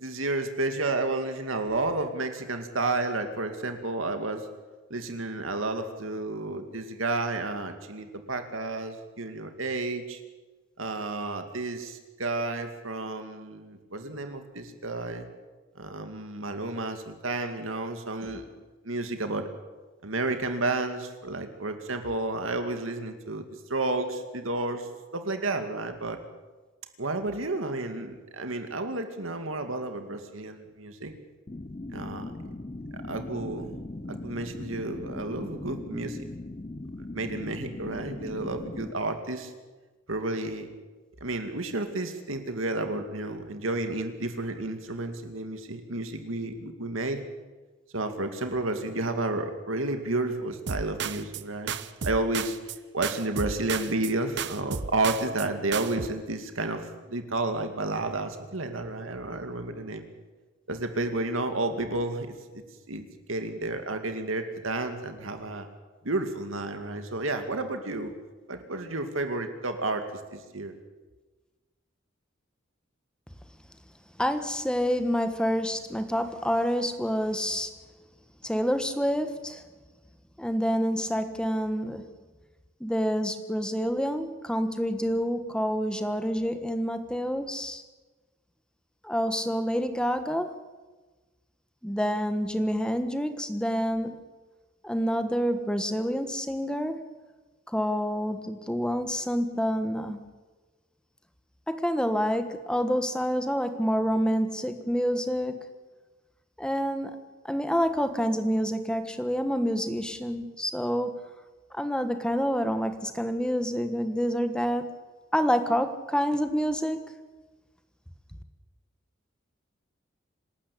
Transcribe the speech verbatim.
This year special, I was listening a lot of Mexican style. Like for example, I was listening a lot of to this guy, uh, Chinito Pacas, Junior H. Uh, this guy from what's the name of this guy? Um, Maluma. Sometime you know some music about American bands. Like for example, I always listen to the Strokes, the Doors, stuff like that, right? But what about you? I mean, I mean, I would like to know more about our Brazilian music. Uh, I will, I could mention you a lot of good music made in Mexico, right? A lot of good artists. Probably, I mean, we share this thing together about you know enjoying in different instruments in the music music we we made. So, for example, Brazil, you have a really beautiful style of music, right? I always watching the Brazilian videos of artists that they always have this kind of they call like balada, something like that, right? I don't, I don't remember the name. That's the place where you know all people it's it's it's getting there are getting there to dance and have a beautiful night, right? So yeah, what about you? What what is your favorite top artist this year? I'd say my first, my top artist was Taylor Swift, and then in second, this Brazilian country duo called Jorge and Mateus. Also Lady Gaga, then Jimi Hendrix, then another Brazilian singer called Luan Santana. I kind of like all those styles. I like more romantic music. And I mean, I like all kinds of music actually. I'm a musician. So I'm not the kind of, I don't like this kind of music or this or that. I like all kinds of music.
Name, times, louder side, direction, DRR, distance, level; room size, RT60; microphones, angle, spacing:
voice 1, 0.0-4.5 4.9-10.2 10.8-15.3 15.8-18.4 18.8-19.5 20.0-26.2 27.0-31.2 31.9-32.3 32.9-33.8 34.1-36.3 37.1-39.5 40.1-40.7 41.2-47.2 47.9-51.8 52.0-52.6 52.9-60.0 60.7-62.3 62.5-65.7 66.0-68.1 68.5-70.7, right 2 dB, 90° right, 7 dB, 2.4 m, -31 dB
sound 1, 31.5-38.9, left 2 dB, 30° left, 0.6 m, -39 dB
sound 2, 50.7-51.4 51.7-52.8 53.0-54.1 54.4-55.5 55.7-56.1, right 6 dB, 60° right, 0.9 m, -33 dB
voice 2, 74.2-77.7 78.4-79.6 80.4-82.1 82.8-87.8 89.0-90.5 91.8-94.2 94.8-97.0 97.7-100.2 101.7-105.7 106.6-107.1 107.4-111.3 111.7-114.9 115.3-117.1, equal, 5° left, 8 dB, 1.4 m, -28 dB
26.5 x 13.0 x 8.5 m, 1.3 s
head